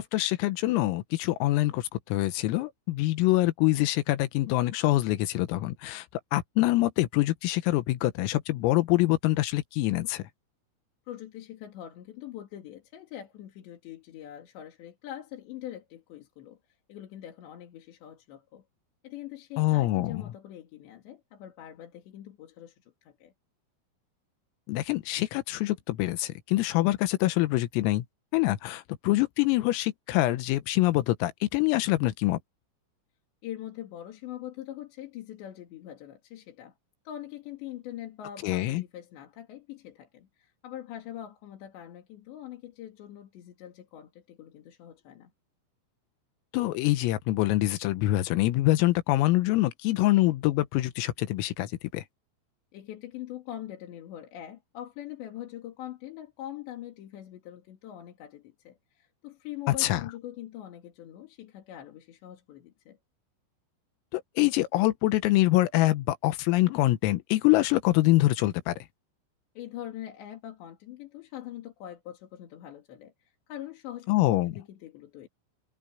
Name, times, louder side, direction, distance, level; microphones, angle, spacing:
voice 1, 0.0-6.1 6.3-10.2 19.6-20.3 24.7-28.1 28.3-32.4 38.4-38.8 46.5-52.0 59.7-60.0 64.1-68.8 74.1-74.5, left 17 dB, 85° left, 3.8 m, -25 dB
voice 2, 11.1-16.6 16.9-18.6 19.0-23.3 33.4-36.7 37.1-45.3 52.7-63.0 69.6-75.3, left 12 dB, 60° left, 4.3 m, -43 dB
omnidirectional pair, 6.0 m